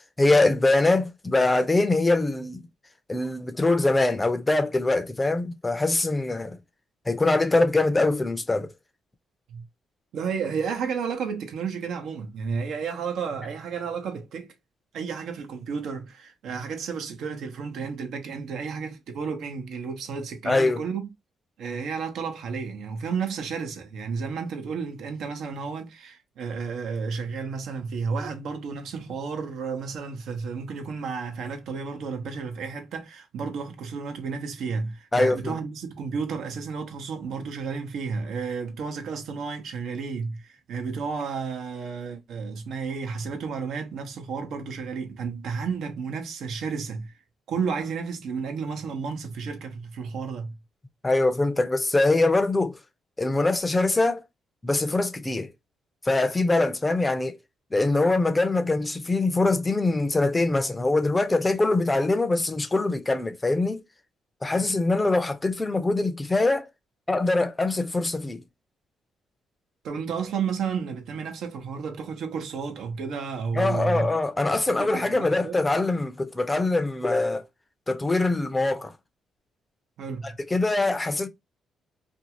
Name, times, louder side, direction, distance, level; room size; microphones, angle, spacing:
voice 1, 0.2-2.7 3.1-6.6 7.1-8.7 20.5-20.8 35.1-35.5 51.0-52.8 53.2-54.2 54.6-55.5 56.0-57.4 57.7-63.8 64.4-66.7 67.1-68.4 73.5-77.4 77.9-78.9 80.5-81.3, left 2 dB, 20° left, 0.5 m, -23 dB
voice 2, 10.1-14.5 14.9-21.1 21.6-47.1 47.5-50.6 69.8-74.1 74.7-75.6 80.0-80.4, right 5 dB, 75° right, 0.8 m, -32 dB
2.6 x 2.3 x 2.8 m
cardioid pair, 90°, 0 cm